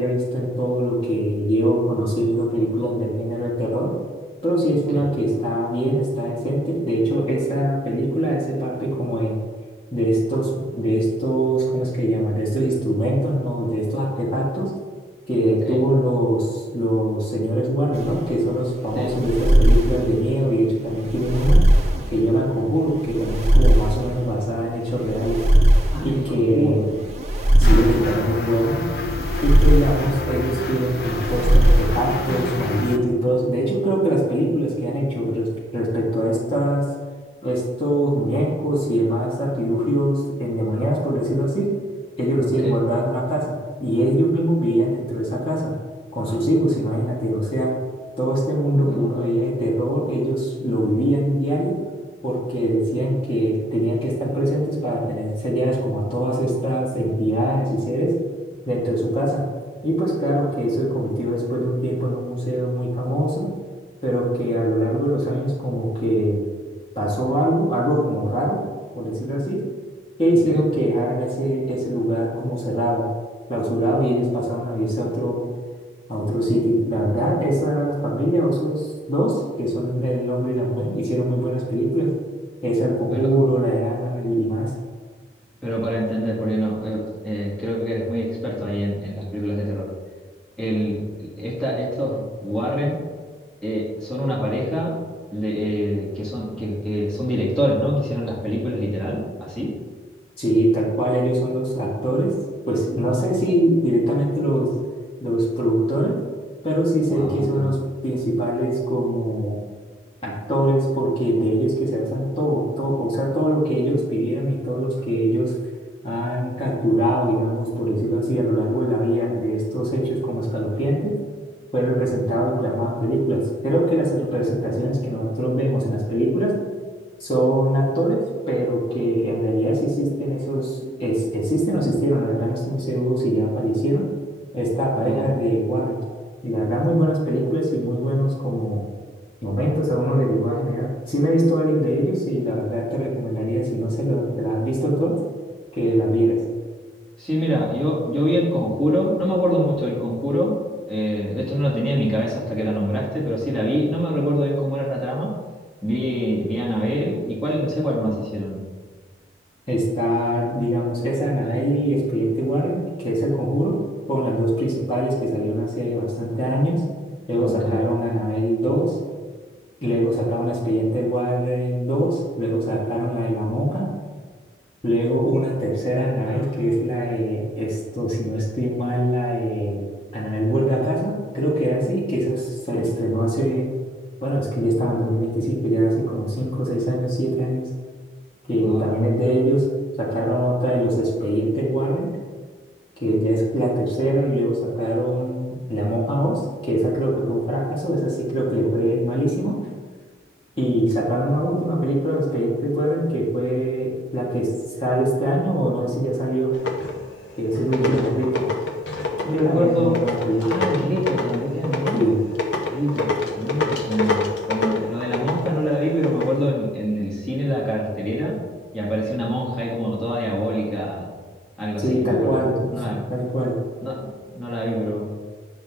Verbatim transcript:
he visto en todo lo que llevo conocido películas del género de terror, pero sí es una que está bien, está decente. De hecho, esa película hace parte como de, de estos, de estos, ¿cómo es que llaman? De estos instrumentos, ¿no? De estos artefactos que tuvo Sí, los, los señores Warner, ¿no? Que son los famosos sí, de estas películas de miedo, y de hecho también tienen una que yo la conjuro, que también es como más o menos basada en hechos reales, y ay, que conjuro. sí, que también es muy buena, y que digamos, ellos tienen impuestos artefactos, malditos y todo eso. De hecho, creo que las películas que han hecho res- respecto a estas, estos muñecos y demás artilugios endemoniados, por decirlo así, ellos los tienen Sí, guardados en una casa y ellos mismos vivían dentro de esa casa con sus hijos, imagínate, o sea, todo este mundo que uno no, veía de terror, ellos lo vivían diario porque decían que tenían que estar presentes para tener selladas como a todas estas entidades y seres dentro de su casa. Y pues claro que eso se convirtió después de un tiempo en un museo muy famoso, pero que a lo largo de los años como que pasó algo, algo como raro, por decirlo así, que hicieron sí, que dejaran ese, ese lugar como cerrado, clausurado, y ellos pasaron a irse a otro, a otro sitio. La verdad, esa familia, esos dos, que son el hombre y la mujer, hicieron muy buenas películas. Esa, El pero, Conjuro, la de Annabelle y más. pero para entender, porque no, eh, eh, creo que eres muy experto ahí en, en las películas de terror. El, esta, estos Warren eh, son una pareja de, eh, que, son, que, que son directores, ¿no? Que hicieron las películas literal, así. Sí, tal cual ellos son los actores, pues no sé si directamente los, los productores, pero sí sé que son los Wow. principales como actores, porque de ellos que se hacen todo, todo, o sea, todo lo que ellos pidieron y todos los que ellos han capturado, digamos, por decirlo así, a lo largo de la vida de estos hechos como escalofriantes, fueron representados en llamadas películas. Creo que las representaciones que nosotros vemos en las películas son actores, pero que en realidad sí existen esos, es- existen o existieron, la verdad no estoy muy seguro si ya aparecieron, esta pareja Wow. de Warren. Y la verdad muy buenas películas y muy buenos como momentos a uno le llegó a generar. Sí me he visto varios de ellos y la verdad te recomendaría, si no se lo te la has visto todos, que la vieras. Sí, mira, yo, yo vi El Conjuro, no me acuerdo mucho del Conjuro, eh, de hecho no la tenía en mi cabeza hasta que la nombraste, pero sí la vi, no me recuerdo bien cómo era la trama, vi, vi Annabelle, y cuál, no sé cuál más hicieron. Está, digamos, esa Annabelle y Expediente Warren, que es El Conjuro, con las dos principales que salieron hace bastante años. Luego Ok, sacaron Annabelle dos, y luego sacaron Expediente Warren dos, luego sacaron la de la monja, luego una tercera Annabelle que es la de esto, si no estoy mal, la de Annabelle vuelve a casa, creo que era así, que esa se estrenó hace, bueno, es que ya estaba en dos mil veinticinco, ya hace como cinco seis años, siete años, que también es wow. de ellos. Sacaron otra de los Expedientes Warren, que ya es la tercera, y luego sacaron La Monja dos, que esa creo que fue un fracaso, esa sí creo que le fue malísimo. Y sacaron una última película de Expedientes Warren, que fue la que sale este año, o no sé si ya salió, que es el último capítulo. Yo la verdad es muy Recuerdo. buena película. Ah, el grito, la película de Grito. Sí. Grito. Mm, como lo de la monja no la vi, pero me acuerdo en, en el cine, la cartelera, y apareció una monja ahí como toda diabólica, algo Sí, así, me tal acuerdo. cual, No sí, la, tal cual. no, no la vi, pero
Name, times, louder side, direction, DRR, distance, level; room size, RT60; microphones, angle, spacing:
voice 1, 0.0-3.9 4.4-9.4 9.9-14.7 15.3-21.6 22.1-25.4 26.0-26.8 27.6-28.8 29.4-35.5 35.7-36.9 37.4-41.7 42.2-45.7 46.1-47.7 48.2-51.7 52.2-58.1 58.7-59.4 59.8-63.5 64.0-66.4 67.0-68.6 68.9-69.6 70.2-73.1 73.5-75.4 76.1-82.1 82.6-84.7 100.4-102.3 102.7-104.7 105.2-106.1 106.6-107.8 108.0-109.6 110.2-115.5 116.0-121.2 121.7-126.5 127.2-128.2 128.5-134.1 134.5-136.0 136.4-138.8 139.4-145.1 145.7-146.4 159.7-163.8 164.1-166.8 167.3-168.9 169.8-173.9 174.8-179.8 180.1-183.7 184.2-187.7 188.5-189.6 190.0-192.1 193.0-199.6 200.6-204.5 204.8-206.5 207.4-208.4 209.3-210.6 211.9-212.2 221.8-223.6, right 1 dB, 30° left, -5 dB, 1.9 m, -22 dB
voice 2, 4.7-5.1 15.5-15.8 18.9-19.1 25.9-26.9 27.6-28.1 42.4-42.8 48.7-49.3 70.3-70.7 83.1-83.2 85.6-89.9 90.6-93.0 93.6-94.9 95.3-99.7 107.1-107.7 135.0-135.3 147.2-150.6 150.9-155.3 155.8-158.6 167.4-167.8 176.3-177.0 188.6-188.9 207.5-207.9 209.2-210.0 210.4-212.0 212.7-218.4 218.7-221.1 221.6-222.4 222.7-223.0 223.8-225.1, equal, 5° left, -7 dB, 2.0 m, -25 dB
sound 1, 17.9-32.4, right 1 dB, 35° right, 0.9 m, -19 dB
sound 2, 27.6-33.0, left 3 dB, 55° left, 0.6 m, -28 dB
sound 3, 206.5-207.1 207.5-216.4, left 3 dB, 80° left, 0.9 m, -26 dB
9.5 x 6.2 x 3.7 m, 1.5 s
head